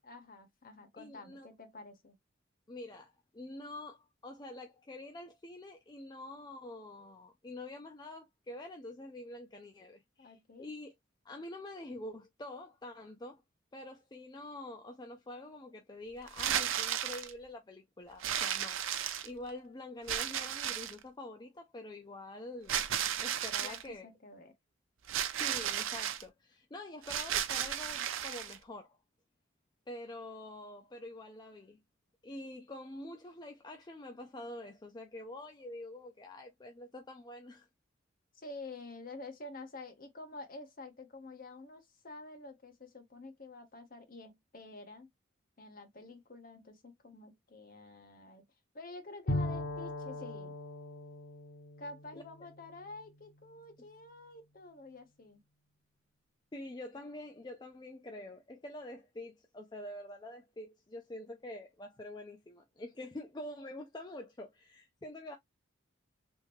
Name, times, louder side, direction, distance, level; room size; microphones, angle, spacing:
voice 1, 0.0-2.2 10.2-10.7 23.6-24.5 38.3-45.1 45.6-48.4 48.7-50.5 51.8-55.4, left 2 dB, 45° left, 1.0 m, -49 dB
voice 2, 1.0-1.5 2.7-10.9 11.2-13.4 13.7-18.8 19.2-22.9 23.2-24.1 25.4-29.0 29.9-31.8 32.2-37.7 52.1-52.2 56.5-65.3, left 1 dB, 20° left, 0.4 m, -46 dB
sound 1, 16.3-17.3 18.2-19.5 20.1-21.0 22.7-23.8 25.1-26.2 27.0-28.6, right 10 dB, 80° right, 0.5 m, -34 dB
Bowed string instrument, 49.3-53.0, left 1 dB, 90° left, 0.8 m, -39 dB
3.6 x 2.7 x 3.0 m
head